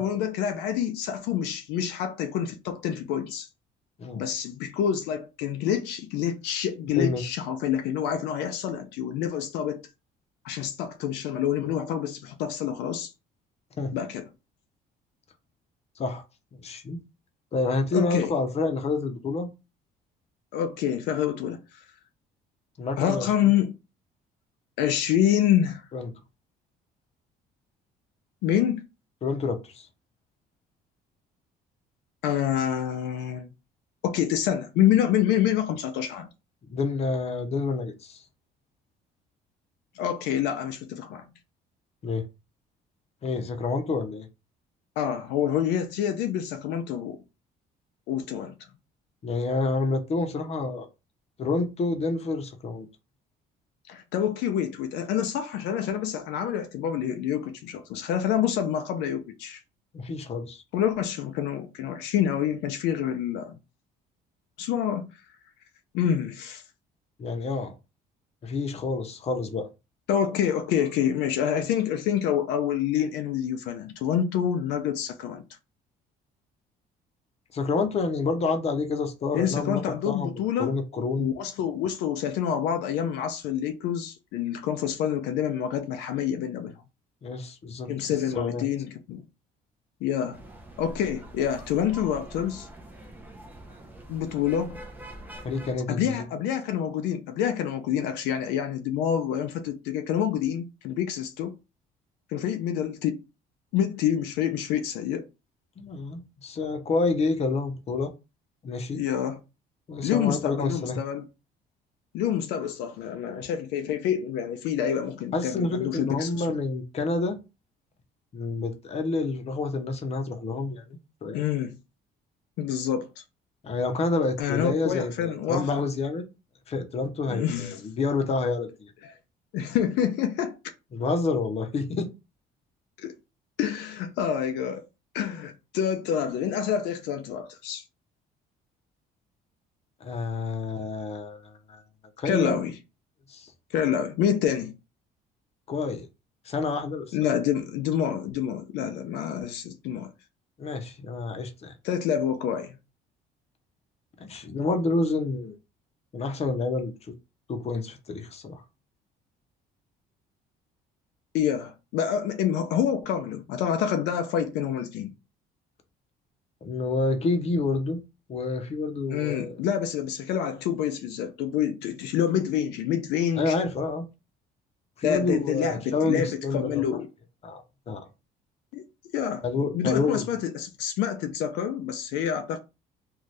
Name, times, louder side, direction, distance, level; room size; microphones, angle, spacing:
voice 1, 0.0-3.5 4.2-9.8 10.4-13.1 13.9-14.3 17.9-18.3 20.5-21.6 23.0-23.7 24.8-25.8 28.4-28.8 32.2-33.5 34.0-36.3 40.0-41.2 45.0-47.2 48.1-48.5 53.9-59.6 60.7-63.6 64.6-65.1 65.9-66.6 70.1-75.4 79.3-80.7 81.2-86.7 87.9-89.2 90.0-90.4 90.8-92.7 94.1-94.8 95.9-101.6 102.3-103.2 103.7-105.3 108.9-109.4 110.0-111.2 112.1-116.5 121.3-121.8 122.6-123.2 124.4-125.7 127.3-127.8 129.0-129.1 129.5-130.6 133.0-133.2 133.6-134.8 135.1-137.8 142.2-142.8 143.7-144.7 147.1-150.1 151.8-152.8 161.3-165.1 169.1-173.6 175.0-177.1 178.7-178.8 179.1-182.6, left 9 dB, 85° left, 0.5 m, -27 dB
voice 2, 16.6-17.0 17.5-19.5 22.8-23.5 25.9-26.1 29.2-29.9 36.7-38.2 42.0-42.2 43.2-44.3 49.2-50.9 51.4-52.9 59.9-60.6 67.2-67.8 68.4-69.7 77.5-81.3 87.2-87.9 88.3-88.6 95.4-96.2 105.8-108.1 108.6-109.0 109.9-111.0 115.3-117.4 118.3-121.5 123.6-126.3 126.7-128.9 130.9-132.1 140.0-141.8 142.2-142.6 143.3-143.5 145.7-146.1 146.5-147.3 150.6-151.7 154.2-155.6 156.1-156.9 157.5-158.6 166.6-168.0 168.3-169.6 173.4-174.1 175.0-176.7 177.4-177.6 177.9-178.1 179.4-180.3, left 3 dB, 40° left, 0.7 m, -28 dB
sound 1, 90.3-95.7, right 1 dB, 10° right, 0.6 m, -44 dB
2.6 x 2.3 x 3.2 m
cardioid pair, 110°, 17 cm